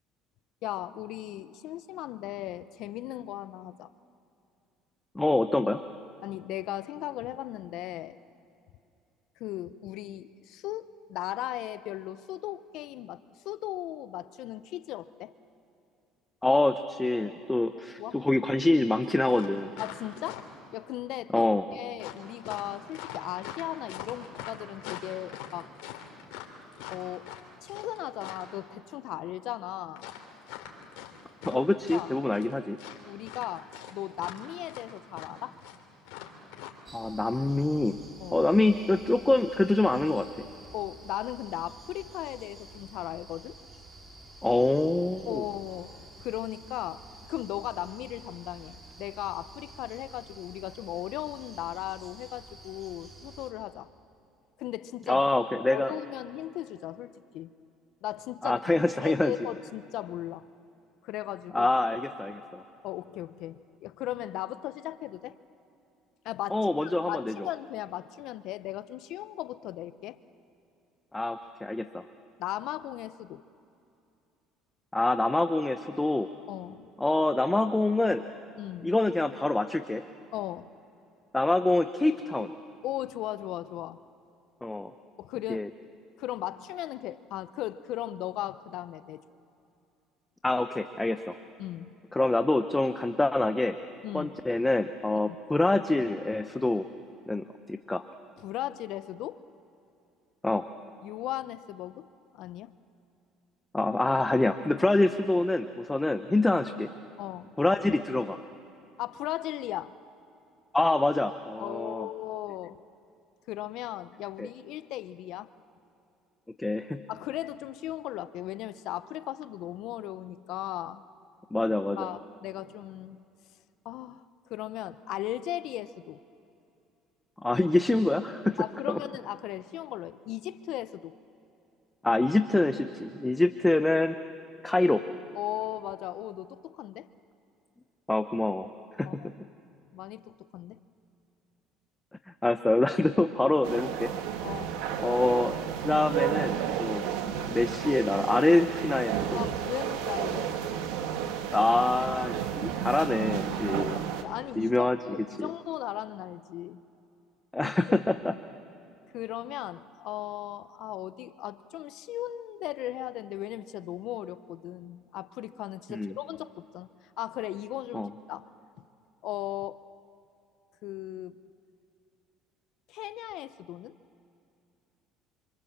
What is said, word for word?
야, 우리 심심한데 재밌는 거 하나 하자. 어, 어떤 거요? 아니, 내가 생각을 해봤는데, 그, 우리 수, 나라의 별로 수도 게임, 맞, 수도 맞추는 퀴즈 어때? 아, 좋지. 또, 또 좋아? 거기 관심이 많긴 하거든. 아, 진짜? 야, 근데 어, 되게 우리가 솔직히 아시아나 이런 국가들은 되게 막, 어, 친근하잖아. 너 대충 다 알잖아. 어, 그치. 그러니까 대부분 알긴 하지. 우리가, 너 남미에 대해서 잘 알아? 아, 남미. 어, 어. 남미 조금, 그래도 좀 아는 것 같아. 어, 나는 근데 아프리카에 대해서 좀 잘 알거든? 어, 어, 그러니까, 그럼 너가 남미를 담당해. 내가 아프리카를 해가지고, 우리가 좀 어려운 나라로 해가지고, 수도를 하자. 근데 진짜 아, 오케이. 내가, 어려우면 힌트 주자, 솔직히. 나 진짜 아, 당연하지, 남미에 당연하지. 대해서 진짜 몰라. 그래가지고, 아, 알겠어, 알겠어. 어, 오케이, 오케이. 야, 그러면 나부터 시작해도 돼? 아, 어, 맞추면, 먼저 한번 내줘. 맞추면, 그냥 맞추면 돼. 내가 좀 쉬운 거부터 낼게. 아, 오케이, 알겠어. 남아공의 수도. 아, 남아공의 수도. 어, 어, 남아공은, 음, 이거는 그냥 바로 맞출게. 어. 남아공은 케이프타운. 오, 좋아, 좋아, 좋아. 어, 어, 그래, 이게, 그럼 맞추면은, 돼. 아, 그, 그럼 너가 그 다음에 내줘. 아, 오케이, 알겠어. 응, 그럼 나도 좀 간단하게 첫 응, 번째는 응. 어 브라질의 수도는 어딜까? 브라질의 수도? 어. 요하네스버그? 아니야? 아, 아, 아니야. 근데 브라질 수도는 우선은 힌트 하나 줄게. 어. 브라질이 들어가. 아, 브라질리아. 아, 맞아. 어. 오, 그러면, 야, 우리 오케이. 일 대 일이야. 오케이. 아, 그래도 좀 쉬운 걸로 할게. 왜냐면 진짜 아프리카 수도 너무 어려우니까. 맞아, 맞아. 아, 내가 좀, 아, 그러면 알제리의 수도. 아, 이게 쉬운 거야? 아, 그러면은, 아, 그래, 쉬운 걸로 해. 이집트의 수도. 아, 이집트는 쉽지. 이집트는 카이로. 어, 맞아. 오, 너 똑똑한데? 아, 고마워. 어, 많이 똑똑한데? 알았어. 나도 바로 내볼게. 어, 어, 그 다음에는 또 메시의 나라, 아르헨티나의 아, 수도. 부에노스아이레스. 아, 잘하네. 아니, 그치. 이 유명하지, 정도, 이 그치. 정도 나라는 알지. 그러면, 어, 아, 어디, 아, 좀 쉬운 데를 해야 되는데, 왜냐면 진짜 너무 어렵거든. 아프리카는 진짜 음, 들어본 적도 없잖아. 아, 그래, 이거 좀 어. 쉽다. 어, 그, 케냐의 수도는?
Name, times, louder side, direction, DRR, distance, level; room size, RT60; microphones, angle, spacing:
voice 1, 0.6-3.9 6.2-8.2 9.4-15.3 18.0-18.2 19.8-20.4 20.7-25.7 26.9-27.3 27.6-30.1 31.5-31.6 31.9-32.1 33.1-35.6 38.2-38.5 40.7-43.5 45.3-45.9 46.2-53.9 54.6-55.2 55.7-57.5 58.0-60.5 61.0-61.7 62.8-65.3 66.2-70.2 72.4-73.4 76.5-76.9 78.6-78.9 80.3-80.7 82.8-84.0 85.2-85.7 86.2-89.2 91.6-91.9 94.0-94.3 98.4-99.4 101.0-102.1 102.3-102.7 107.2-107.5 109.0-109.9 111.6-112.8 113.5-115.5 117.1-121.0 122.0-123.2 123.8-124.2 124.5-126.2 128.6-131.1 135.3-137.1 139.0-139.3 139.9-140.8 144.4-144.7 149.3-150.8 153.7-156.8 157.6-157.9 159.1-166.9 167.2-168.5 169.2-169.8 170.8-171.4 172.9-173.9, left 14 dB, 70° left, 14 dB, 0.7 m, -37 dB
voice 2, 5.1-5.8 16.4-19.7 21.3-21.8 31.5-32.8 36.9-38.0 38.3-40.3 44.4-45.4 55.1-55.9 58.4-59.3 61.5-62.6 66.5-67.5 71.1-72.0 74.9-76.3 77.0-78.2 78.8-80.0 81.3-82.5 84.6-84.9 85.5-85.7 90.4-91.2 92.1-93.8 94.1-96.8 97.3-98.0 100.4-100.7 103.7-106.9 107.6-108.4 110.7-112.1 114.4-114.5 116.6-117.0 121.5-122.1 127.4-129.0 132.0-134.1 134.6-135.0 138.1-138.7 139.0-139.2 142.4-144.1 145.0-145.6 145.8-147.0 147.4-149.4 151.5-154.0 154.6-155.5 157.5-158.3 165.9-166.1 167.9-168.1, left 2 dB, 10° left, 9 dB, 0.8 m, -26 dB
sound 1, 19.0-19.1 19.3-20.7 22.0-28.5 30.0-31.6 31.8-32.5 32.8-36.7, left 11 dB, 85° left, 2.9 m, -42 dB
sound 2, 36.9-53.5, right 2 dB, 25° right, 3.8 m, -50 dB
sound 3, 143.6-154.2, right 9 dB, 85° right, 1.6 m, -32 dB
27.0 x 26.0 x 7.3 m, 2.6 s
supercardioid pair, 105°, 0 cm